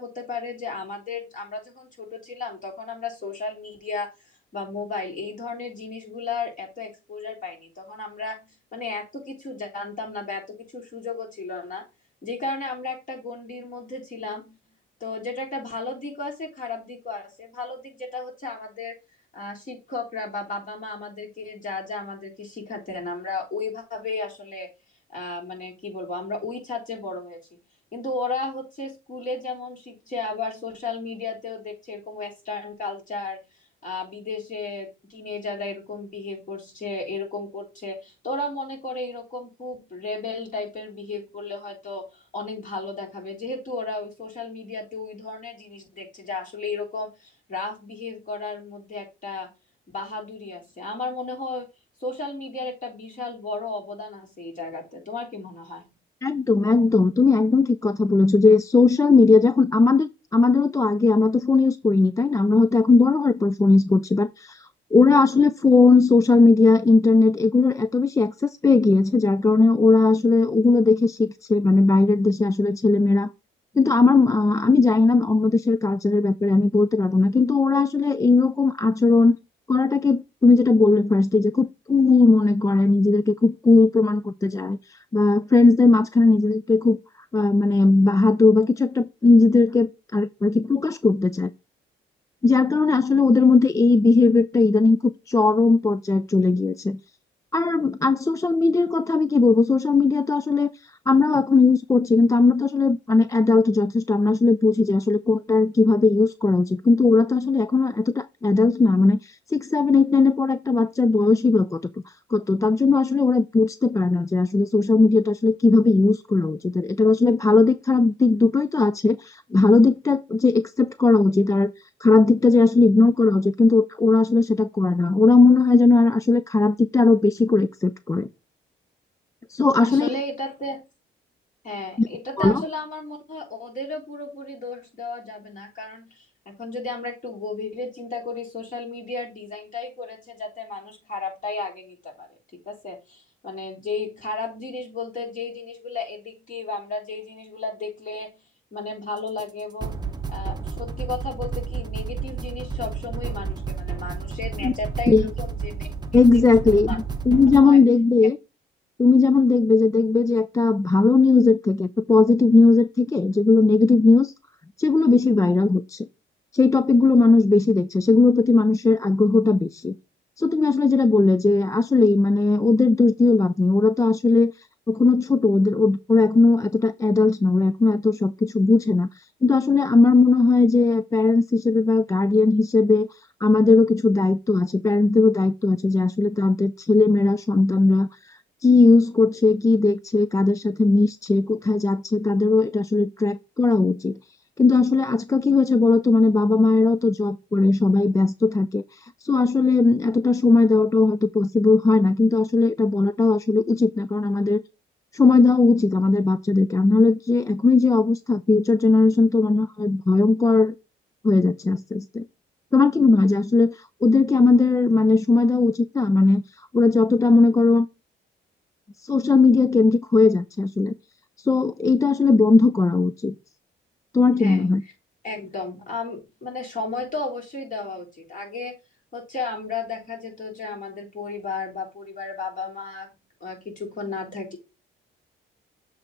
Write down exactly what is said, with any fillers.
হতে পারে যে আমাদের আমরা যখন ছোট ছিলাম তখন আমরা সোশ্যাল মিডিয়া বা মোবাইল এই ধরনের জিনিসগুলার এত এক্সপোজার পাইনি। তখন আমরা মানে এত কিছু জানতাম না বা এত কিছু সুযোগও ছিল না, যে কারণে আমরা একটা গণ্ডির মধ্যে ছিলাম। তো যেটা একটা ভালো দিকও আছে, খারাপ দিকও আছে। ভালো দিক যেটা হচ্ছে আমাদের আহ শিক্ষকরা বা বাবা মা আমাদেরকে যা যা আমাদেরকে শিখাতেন আমরা ওইভাবেই আসলে আহ মানে কি বলবো, আমরা ওই ছাঁচে বড় হয়েছি। কিন্তু ওরা হচ্ছে স্কুলে যেমন শিখছে আবার সোশ্যাল মিডিয়াতেও দেখছে এরকম ওয়েস্টার্ন কালচার, আহ বিদেশে টিনেজাররা এরকম বিহেভ করছে, এরকম করছে। তো ওরা মনে করে এরকম খুব রেবেল টাইপের বিহেভ করলে হয়তো অনেক ভালো দেখাবে, যেহেতু ওরা ওই সোশ্যাল মিডিয়াতে ওই ধরনের জিনিস দেখছে যে আসলে এরকম রাফ বিহেভ করার মধ্যে একটা বাহাদুরি আছে। আমার মনে হয় সোশ্যাল মিডিয়ার একটা বিশাল বড় অবদান আছে এই জায়গাতে। তোমার কি মনে হয়? একদম একদম তুমি একদম ঠিক কথা বলেছো যে সোশ্যাল মিডিয়া যখন আমাদের আমাদেরও তো আগে আমরা তো ফোন ইউজ করিনি, তাই না? আমরা হয়তো এখন বড় হওয়ার পর ফোন ইউজ করছি, বাট ওরা আসলে ফোন, সোশ্যাল মিডিয়া, ইন্টারনেট এগুলোর এত বেশি অ্যাক্সেস পেয়ে গিয়েছে যার কারণে ওরা আসলে ওগুলো দেখে শিখছে, মানে বাইরের দেশে আসলে ছেলেমেয়েরা। কিন্তু আমার আহ, আমি জানি না অন্য দেশের কালচারের ব্যাপারে, আমি বলতে পারবো না, কিন্তু ওরা আসলে এইরকম আচরণ করাটাকে তুমি যেটা বললে ফার্স্টে যে খুব কুল মনে করে, নিজেদেরকে খুব কুল প্রমাণ করতে চায়, বা ফ্রেন্ডসদের মাঝখানে নিজেদেরকে খুব আহ, মানে বাহাদুর বা কিছু একটা নিজেদেরকে আর আর কি প্রকাশ করতে চায়, যার কারণে আসলে ওদের মধ্যে এই বিহেভিয়ারটা ইদানিং খুব চরম পর্যায়ে চলে গিয়েছে। আর আর সোশ্যাল মিডিয়ার কথা আমি কি বলবো, সোশ্যাল মিডিয়া তো আসলে আমরাও এখন ইউজ করছি, কিন্তু আমরা তো আসলে মানে অ্যাডাল্ট যথেষ্ট, আমরা আসলে বুঝি যে আসলে কোনটার কিভাবে ইউজ করা উচিত। কিন্তু ওরা তো আসলে এখনো এতটা অ্যাডাল্ট না, মানে সিক্স সেভেন এইট নাইনের পর একটা বাচ্চার বয়সই বা কতটুকু কত, তার জন্য আসলে ওরা বুঝতে পারে না যে আসলে সোশ্যাল মিডিয়াটা আসলে কিভাবে ইউজ করা উচিত। আর এটা আসলে ভালো দিক খারাপ দিক দুটোই তো আছে। ভালো দিকটা যে একসেপ্ট করা উচিত আর খারাপ দিকটা যে আসলে ইগনোর করা উচিত, কিন্তু ওটা- ওরা আসলে সেটা করে না। ওরা মনে হয় যেন আর আসলে খারাপ দিকটা আরো বেশি করে একসেপ্ট করে। সো আসলে আসলে এটাতে হ্যাঁ, এটাতে বলো। আসলে আমার মনে হয় ওদেরও পুরোপুরি দোষ দেওয়া যাবে না। কারণ এখন যদি আমরা একটু গভীরে চিন্তা করি, সোশ্যাল মিডিয়ার ডিজাইনটাই করেছে যাতে মানুষ খারাপটাই আগে নিতে পারে, ঠিক আছে? মানে যেই খারাপ জিনিস বলতে যেই জিনিসগুলা এডিকটিভ, আমরা যেই জিনিসগুলা দেখলে মানে ভালো লাগে, এবং আহ, সত্যি কথা বলতে কি নেগেটিভ জিনিস সবসময় মানুষকে মানে মানুষের নেচারটাই এরকম যে নেগেটিভ এক্স্যাক্টলি, জিনিসগুলো তুমি মনে যেমন হয় দেখবে তুমি যেমন দেখবে যে দেখবে যে একটা ভালো নিউজের থেকে, একটা পজিটিভ নিউজের থেকে যেগুলো নেগেটিভ নিউজ সেগুলো বেশি ভাইরাল হচ্ছে, সেই টপিক গুলো মানুষ বেশি দেখছে, সেগুলোর প্রতি মানুষের আগ্রহটা বেশি। তো তুমি আসলে যেটা বললে যে আসলেই মানে ওদের দোষ দিয়েও লাভ নেই, ওরা তো আসলে এখনো ছোট, ওদের ওদ- ওরা এখনো এতটা অ্যাডাল্ট না, ওরা এখনো এত সবকিছু বুঝে না। কিন্তু আসলে আমার মনে হয় যে প্যারেন্টস হিসেবে বা গার্ডিয়ান হিসেবে আমাদেরও কিছু দায়িত্ব আছে, প্যারেন্টদেরও দায়িত্ব আছে যে আসলে তাদের ছেলে মেয়েরা, সন্তানরা কি ইউজ করছে, কি দেখছে, কাদের সাথে মিশছে, কোথায় যাচ্ছে, তাদেরও এটা আসলে ট্র্যাক করা উচিত। কিন্তু আসলে আজকাল কি হয়েছে বলতো, মানে বাবা মায়েরাও তো জব করে, সবাই ব্যস্ত থাকে। সো আসলে উম, এতটা সময় দেওয়াটাও হয়তো পসিবল হয় না, কিন্তু আসলে এটা বলাটাও আসলে উচিত না, কারণ আমাদের সময় দেওয়া উচিত আমাদের বাচ্চাদেরকে। আর নাহলে যে এখনই যে অবস্থা, ফিউচার জেনারেশন তো মনে হয় ভয়ঙ্কর হয়ে যাচ্ছে আস্তে আস্তে। তোমার কি মনে হয় যে আসলে ওদেরকে আমাদের মানে সময় দেওয়া উচিত না? মানে ওরা যতটা মনে করো সোশ্যাল মিডিয়া কেন্দ্রিক হয়ে যাচ্ছে আসলে, সো এইটা আসলে বন্ধ করা উচিত। তোমার কি হ্যাঁ, মনে হয়? একদম। আম, মানে সময় তো অবশ্যই দেওয়া উচিত। আগে হচ্ছে আমরা দেখা যেত যে আমাদের পরিবার বা পরিবারের বাবা মা আহ, কিছুক্ষণ না থাকলে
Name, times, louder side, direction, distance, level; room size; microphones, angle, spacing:
voice 1, 0.0-4.1 4.5-11.8 12.2-14.5 15.0-19.0 19.3-24.7 25.1-27.4 27.9-33.4 33.8-49.5 49.9-51.7 52.0-55.9 129.8-130.8 131.6-142.3 142.7-148.4 148.7-150.0 150.3-157.0 157.6-157.8 224.4-224.7 225.2-228.8 229.1-233.1 233.4-234.6, left 3 dB, 40° left, 3.6 m, -33 dB
voice 2, 56.2-73.3 73.8-79.4 79.7-84.8 85.1-87.0 87.3-91.5 92.4-97.0 97.5-100.7 101.1-111.8 112.3-121.7 122.0-128.3 129.5-130.1 132.0-132.1 132.4-132.6 154.6-154.7 155.1-155.3 156.1-158.4 159.0-164.3 164.8-166.1 166.5-170.0 170.4-174.5 174.9-179.1 179.4-183.1 183.4-188.1 188.6-194.2 194.6-204.6 205.1-210.7 211.2-212.2 212.7-216.4 216.7-217.9 219.1-220.9 221.4-223.3 224.1-224.8, left 3 dB, 15° left, 0.4 m, -18 dB
sound 1, 149.4-149.5 149.8-157.6, right 5 dB, 20° right, 0.8 m, -31 dB
7.4 x 3.3 x 5.2 m
cardioid pair, 90°, 20 cm